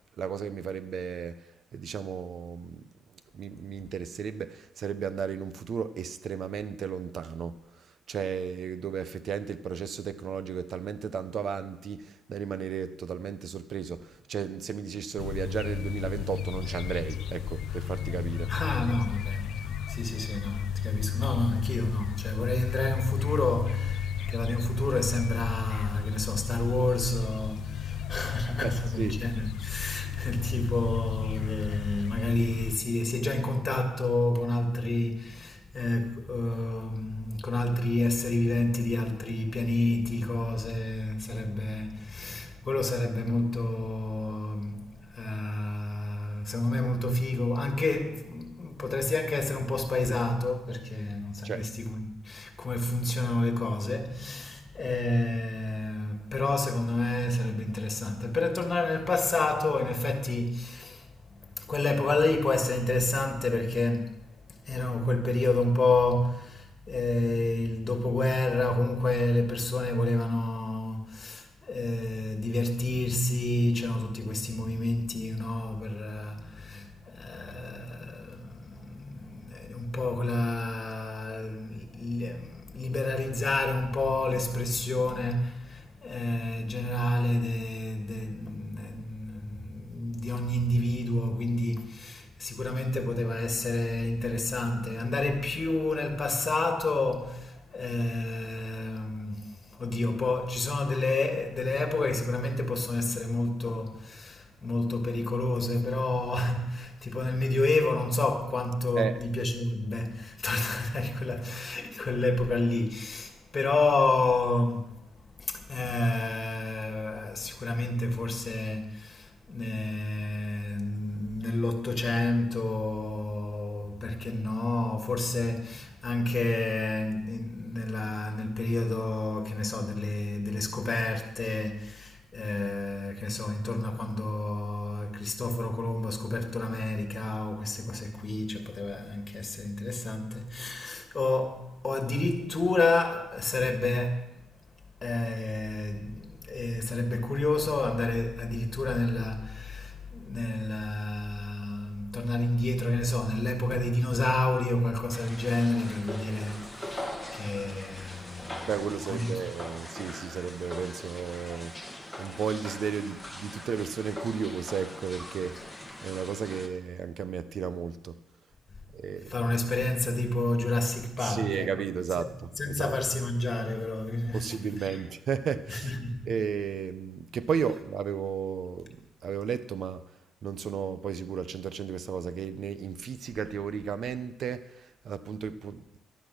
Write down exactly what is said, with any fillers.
La cosa che mi farebbe, diciamo, mi, mi interesserebbe sarebbe andare in un futuro estremamente lontano, cioè dove effettivamente il processo tecnologico è talmente tanto avanti da rimanere totalmente sorpreso. Cioè, se mi dicessero vuoi viaggiare nel duemilaventotto non ci andrei, ecco, per farti capire. Ah no, vabbè, sì sì sì, no, ti capisco, no no, anch'io no, cioè vorrei andare in un futuro, che vado in un futuro e sembra, che ne so, Star Wars o una cosa del genere, tipo eh, magari si, si è già in contatto con altri eh, uh, con altri esseri viventi di altri pianeti, cose, sarebbe, quello sarebbe molto, uh, secondo me molto figo, anche, potresti anche essere un po' spaesato, perché non sapresti come, come funzionano le cose, eh, però secondo me sarebbe interessante. Per tornare nel passato, in effetti quell'epoca lì può essere interessante perché era quel periodo un po' eh, il dopoguerra, comunque le persone volevano eh, divertirsi, c'erano tutti questi movimenti, no, per eh, un po' quella liberalizzare un po' l'espressione eh, generale de, de, de, di ogni individuo, quindi sicuramente poteva essere interessante. Andare più nel passato, eh, oddio, poi ci sono delle, delle epoche che sicuramente possono essere molto, molto pericolose, però tipo nel Medioevo non so quanto eh. mi piacerebbe tornare in quella, in quell'epoca lì, però eh, sicuramente forse eh, nell'Ottocento, perché no, forse anche nella, nel periodo, che ne so, delle, delle scoperte, eh, che ne so, intorno a quando Cristoforo Colombo ha scoperto l'America o queste cose qui, cioè poteva anche essere interessante, o, o addirittura sarebbe eh, eh, sarebbe curioso andare addirittura nel, nel tornare indietro, che ne so, nell'epoca dei dinosauri o qualcosa del genere, per dire che... Beh, quello sarebbe, sì, sì, sarebbe, penso, un po' il desiderio di, di tutte le persone curiose, ecco, perché è una cosa che anche a me attira molto. E... fare un'esperienza tipo Jurassic Park. Sì, hai capito, esatto. Senza esatto. farsi mangiare, però. Possibilmente. E, che poi io avevo, avevo letto, ma non sono poi sicuro al cento per cento di questa cosa, che in fisica teoricamente, dal punto di,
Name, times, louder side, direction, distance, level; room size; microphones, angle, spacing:
voice 1, 0.2-1.5 1.7-2.9 3.3-18.5 28.6-29.2 51.4-51.7 108.9-109.2 158.7-161.7 162.2-165.7 166.0-168.2 168.9-169.4 171.2-172.9 174.3-175.9 176.3-180.0 180.4-186.0, right 7 dB, 60° right, 0.7 m, -34 dB
sound 1, 15.2-32.8, left 9 dB, 80° left, 0.6 m, -33 dB
voice 2, 18.5-115.0 115.4-144.4 145.0-158.7 159.1-159.4 169.3-171.7 172.2-172.3 172.6-175.0 175.7-176.3, left 2 dB, 30° left, 2.6 m, -29 dB
sound 2, 155.1-166.7, left 1 dB, ahead, 1.8 m, -42 dB
12.5 x 10.0 x 6.4 m
cardioid pair, 90°, 0 cm